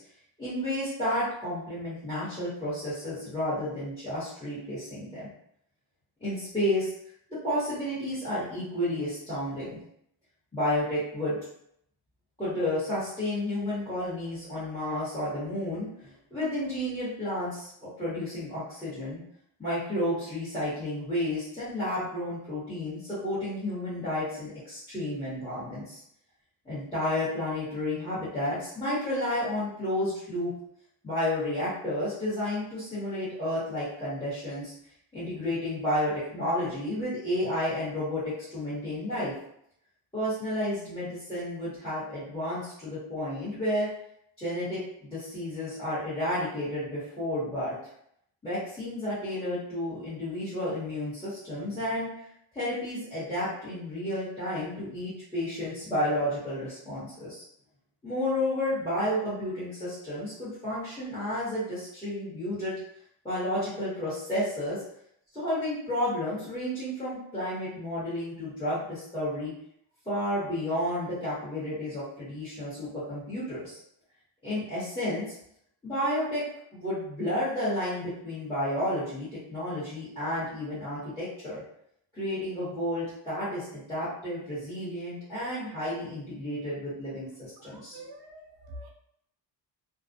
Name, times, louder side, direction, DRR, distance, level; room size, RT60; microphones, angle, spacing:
voice 1, 0.4-5.3 6.2-6.9 7.3-9.8 10.5-11.4 12.4-19.2 19.6-26.0 26.6-30.6 31.0-34.7 35.1-39.3 40.1-43.9 44.4-47.7 48.4-52.1 52.5-57.4 58.0-62.7 63.2-64.8 65.3-69.5 70.0-73.8 74.4-75.3 75.8-76.4 76.7-81.6 82.1-88.1, left 1 dB, 10° left, -14 dB, 1.1 m, -31 dB
voice 2, 87.6-88.9, right 1 dB, 55° right, 2 dB, 0.6 m, -45 dB
2.3 x 2.1 x 2.6 m, 0.72 s
cardioid pair, 125°, 46 cm